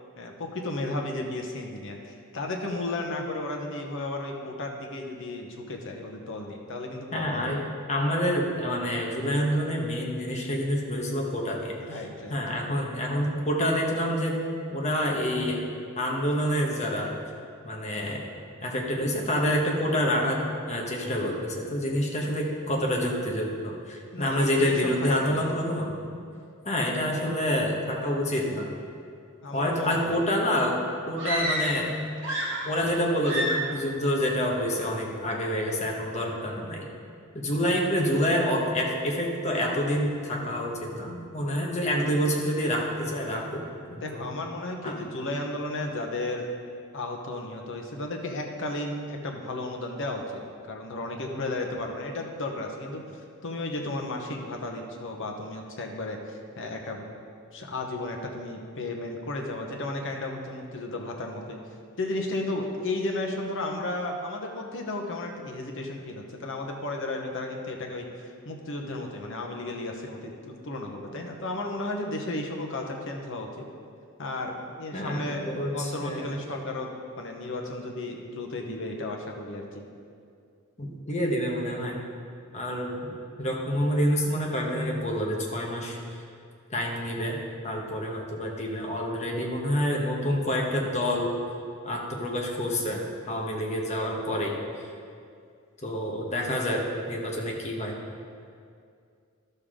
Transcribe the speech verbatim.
অ্যা প্রকৃত মেধাবী যে বিএসসি ইঞ্জিনিয়ার, তাদেরকে মূল্যায়ন না করে ওরা যদি এভাবে আবার ওই কোটার দিকে যদি ঝুঁকে যায় ওদের দল দিয়ে, তাহলে কিন্তু খুব হ্যাঁ, আর খারাপ। আমাদের মানে জুলাই আন্দোলনের মেইন জিনিসটা কিন্তু শুরু হয়েছিল কোটা দিয়ে। রাইট, হ্যাঁ, রাইট। এখন এখন কোটা দেখলাম যে ওরা এই আন্দোলনের যারা মানে এফেক্টেড হয়েছে তাদের একটা কোটা রাখার আহ, চেষ্টা করতেছে। তো জিনিসটা আসলে কতটা যুক্তিযুক্ত, না না, আমরা এটা যেটার আসলে বিরুদ্ধে থাকা আন্দোলন উচিত না। করবো? হ্যাঁ, এটা আসলে থাকা উচিত না। আমার হয়তো তো আর কোটা না, কোটা মানে ওরা যেটা বললো যে মুক্তিযুদ্ধ যেটা হয়েছে অনেক আগে হয়ে গেছে, এখন দরকার নাই। জুলাই জুলাইয়ের এফেক্ট তো এতদিন থাকা উচিত না। মনে হয় যে এক দুই বছর যদি রাখতে চায় রাখুক, কিন্তু দেখো, আমার মনে হয় কি যে জুলাই আন্দোলনে যাদের আহত নিহত হয়েছে তাদেরকে এককালীন একটা ভালো অনুদান দেওয়া উচিত। কারণ ধরো অনেকে ঘুরে দাঁড়াতে পারবে না, এটা দরকার আছে। কিন্তু তুমি ওই যে তোমার মাসিক ভাতা দিচ্ছ, বা তুমি হচ্ছে একবারে আহ, একটা স- আজীবন একটা তুমি পেমেন্ট করে যাওয়া, যেটা মানে কাইন্ড অফ হচ্ছে মুক্তিযোদ্ধা ভাতার মধ্যে, যে জিনিসটা কিন্তু এই জেনারেশন ধরো আমরা আমাদের মধ্যেই তাও কেমন একটা হেজিটেশন ফিল হচ্ছে। তাহলে আমাদের পরে যারা আসবে তারা কিন্তু এটাকে ওই মুক্তিযুদ্ধের মতোই মানে আওয়ামী লীগের লিগাসের মধ্যে তুলনা করবে, তাই না? তো আমার মনে হয় যে দেশের এই সকল কালচার চেঞ্জ হওয়া উচিত। আর এর হ্যাঁ সামনে তো হচ্ছে অন্তর্বর্তীকালীন সরকারও মানে নির্বাচন যদি দ্রুতই দিবে, এটাও আশা করি আর কি। দিয়ে দিবে মনে হয়। আর ডক্টর মোহাম্মদ ইউনূস মনে কয়েকদিন আগে বললো যে ছয় মাস টাইম নিবে, তারপরে হয়তো বা দিবে। অলরেডি মনে হয় নতুন কয়েকটা দল আত্মপ্রকাশ করছে আওয়ামী লীগে যাওয়ার পরেই। তো দেখা যাক নির্বাচনে কি হয়।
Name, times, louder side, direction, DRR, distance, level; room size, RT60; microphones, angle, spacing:
voice 1, 0.2-7.6 11.8-12.4 24.1-25.5 29.4-30.2 44.0-46.5 46.9-50.2 50.7-57.1 57.5-61.6 62.0-68.1 68.4-73.7 74.2-75.4 75.7-79.8, left 2 dB, 60° left, 2 dB, 1.1 m, -34 dB
voice 2, 7.1-7.6 7.9-12.0 12.3-14.4 14.7-15.6 16.0-17.2 17.6-18.3 18.6-20.4 20.7-26.0 26.6-28.7 29.5-30.8 31.1-31.9 32.6-36.8 37.3-43.6 43.9-44.2 44.8-45.0 74.9-76.3 80.8-82.0 82.5-83.1 83.4-86.0 86.7-87.4 87.6-91.3 91.8-94.6 95.8-98.0, equal, 35° left, -1 dB, 1.2 m, -27 dB
sound 1, 31.2-31.9 32.2-32.9 33.2-33.8, equal, 60° right, 1.7 m, -29 dB
12.0 x 6.6 x 3.7 m, 2.3 s
head